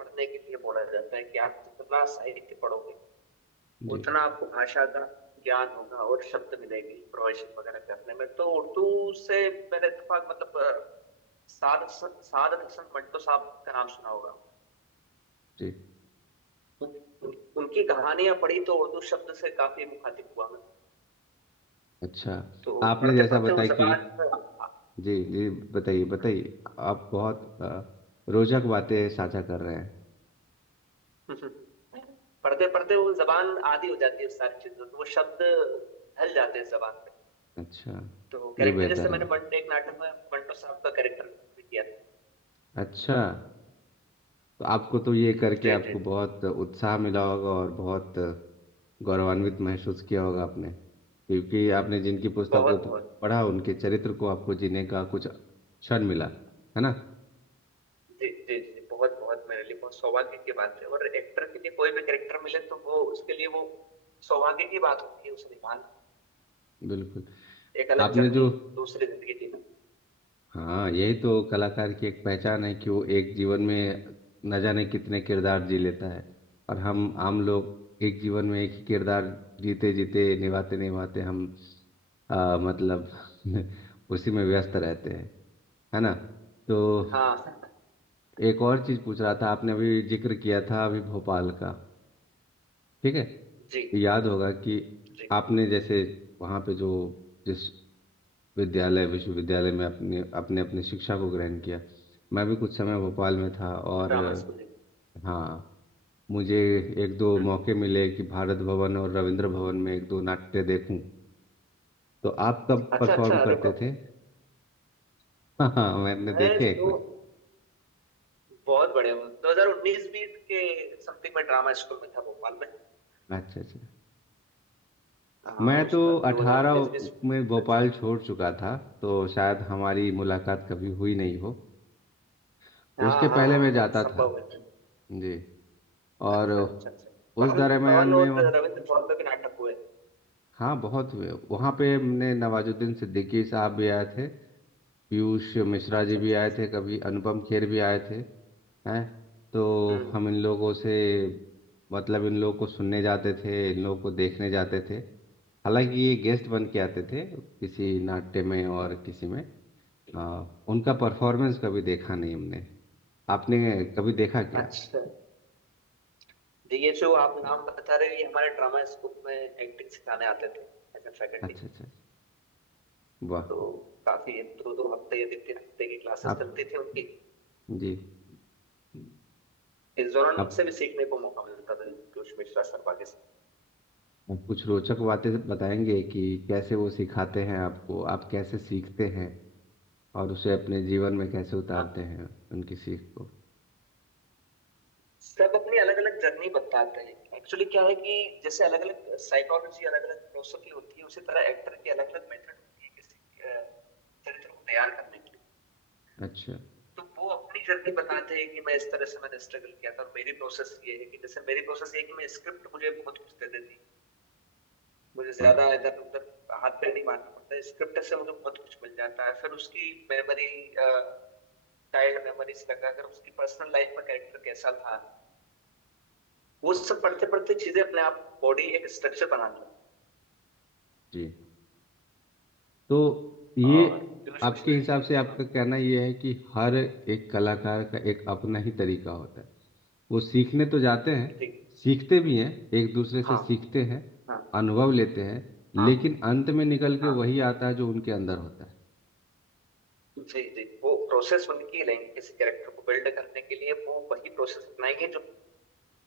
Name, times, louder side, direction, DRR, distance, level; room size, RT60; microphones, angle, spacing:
voice 1, 0.1-1.5 1.9-2.3 2.6-2.8 3.9-5.1 5.4-10.8 11.6-14.3 16.8-16.9 17.2-20.6 22.7-24.7 31.3-31.5 31.9-32.0 32.4-35.9 36.2-36.9 38.3-41.3 41.7-41.8 45.6-46.0 52.4-53.0 58.2-63.7 64.2-65.4 65.6-65.8 67.7-68.5 68.8-69.6 87.1-87.5 93.7-93.9 95.2-95.3 104.1-104.7 107.4-107.5 112.9-113.7 116.2-117.0 118.7-121.0 121.3-122.7 125.4-126.9 127.6-127.7 133.0-133.9 134.2-134.6 136.6-136.7 137.4-139.8 149.9-150.2 164.5-165.1 166.7-168.9 169.2-170.5 171.2-171.4 173.5-173.8 174.1-176.5 176.7-177.0 180.0-183.0 191.7-191.9 195.4-201.6 201.8-202.2 203.4-203.7 204.3-204.4 204.7-204.9 207.2-211.1 211.4-213.0 213.4-213.6 215.1-216.1 216.5-217.2 217.5-218.3 218.8-221.1 221.9-222.9 223.4-225.0 226.6-229.7 233.6-234.0 234.3-234.5 235.3-235.4 241.4-241.5 243.2-243.5 244.3-244.4 245.8-245.9 247.0-247.2 250.2-252.5 252.9-255.2, right 5 dB, 80° right, 14 dB, 0.6 m, -28 dB
voice 2, 22.8-23.9 25.0-26.5 26.8-27.8 28.3-29.9 37.7-38.1 38.6-39.2 42.8-43.4 44.6-48.4 49.0-50.7 51.3-52.8 53.2-55.3 55.8-56.3 56.8-57.0 66.8-67.6 68.0-68.5 70.5-74.0 74.4-76.2 76.7-77.7 78.0-81.7 82.3-85.3 85.9-86.2 86.7-87.1 88.4-91.8 93.0-93.3 93.9-94.8 95.3-96.1 96.4-97.1 97.5-97.7 98.6-101.8 102.3-104.4 105.2-105.6 106.3-111.0 112.2-114.0 115.6-116.7 123.3-123.6 125.6-131.5 133.0-134.2 135.1-135.4 136.2-136.7 137.4-138.5 140.6-144.3 145.1-148.2 148.8-149.1 149.5-151.4 151.9-155.0 155.6-159.4 160.1-162.6 163.3-164.7 173.2-173.5 176.2-176.4 177.7-178.0 178.9-179.1 180.4-180.5 184.3-189.3 190.1-193.0 206.2-206.6 215.4-215.5 231.1-231.3 232.9-233.2 233.6-233.9 234.4-239.3 240.1-241.3 241.8-244.0 244.5-245.4 245.7-248.5, left 1 dB, 15° left, 7 dB, 0.4 m, -27 dB
21.0 x 10.0 x 4.4 m, 1.0 s
head